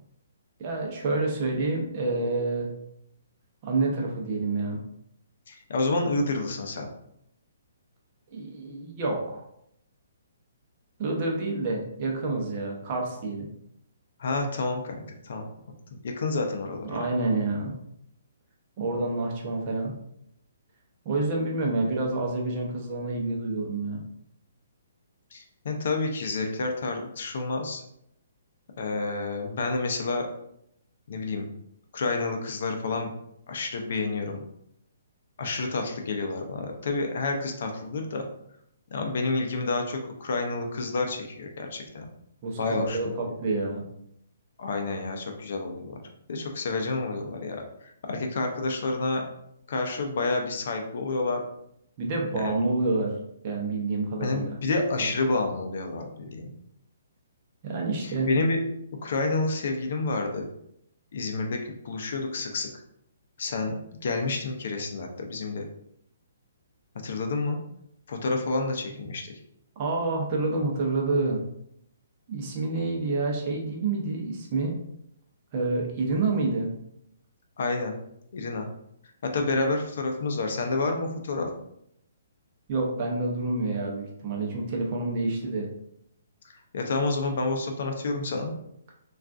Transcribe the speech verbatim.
Ya şöyle söyleyeyim. eee, anne tarafı diyelim ya. Ya o zaman Iğdırlısın sen. İ- Yok. Iğdır değil de yakınız ya. Kars diyelim. Ha tamam kanka tamam. Yakın zaten oralar ya. Aynen ya. Oradan Nahçıvan falan. O yüzden bilmiyorum ya. Biraz Azerbaycan kızlarına ilgi duyuyorum ya. Yani tabii ki zevkler tartışılmaz. Ee, ben de mesela ne bileyim Ukraynalı kızları falan aşırı beğeniyorum. Aşırı tatlı geliyorlar bana. Tabii her kız tatlıdır da ama benim ilgimi daha çok Ukraynalı kızlar çekiyor gerçekten. Rus Bayağı kızları hoşuma tatlı gidiyor. ya. Aynen ya çok güzel oluyorlar. Ve çok sevecen oluyorlar ya. Erkek arkadaşlarına karşı bayağı bir saygılı oluyorlar. Bir de Yani, bağımlı oluyorlar. Yani bildiğim hani kadarıyla. bir de aşırı bağımlı oluyorlar bildiğin. Yani işte Benim bir Ukraynalı sevgilim vardı. İzmir'de buluşuyorduk sık sık. Sen gelmiştin bir keresinde hatta bizimle. Hatırladın mı? Fotoğraf falan da çekilmiştik. aa hatırladım hatırladım. İsmi neydi ya? Şey değil miydi ismi? Ee, Irina mıydı? Aynen. Irina. Hatta beraber fotoğrafımız var. Sende var mı fotoğraf? Yok bende durmuyor ya büyük ihtimalle. Çünkü telefonum değişti de. Ya tamam o zaman ben WhatsApp'tan atıyorum sana.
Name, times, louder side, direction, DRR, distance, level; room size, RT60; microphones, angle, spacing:
voice 1, 0.6-2.7 3.6-4.8 8.3-9.4 11.0-13.5 16.8-17.8 18.8-20.0 21.0-24.0 42.4-43.8 52.0-53.1 53.4-54.6 55.0-55.1 57.6-58.3 69.8-71.4 72.3-74.8 75.5-76.7 82.7-85.7, right 3 dB, 30° right, -1 dB, 0.6 m, -28 dB
voice 2, 5.5-6.9 14.2-14.9 15.2-15.5 15.9-17.0 25.3-27.8 28.8-30.3 31.1-31.5 31.9-33.1 33.5-34.4 35.4-38.3 38.9-42.1 42.6-43.3 44.6-45.9 46.3-49.2 49.7-51.4 52.4-52.5 54.2-56.5 58.0-58.6 59.0-60.5 61.1-62.8 63.4-63.7 64.0-65.6 67.0-67.6 68.1-69.3 77.6-77.9 78.3-78.7 79.2-81.5 86.7-88.5, left 3 dB, 55° left, 4 dB, 0.5 m, -29 dB
3.5 x 2.4 x 2.4 m, 0.75 s
hypercardioid pair, 165°, 0 cm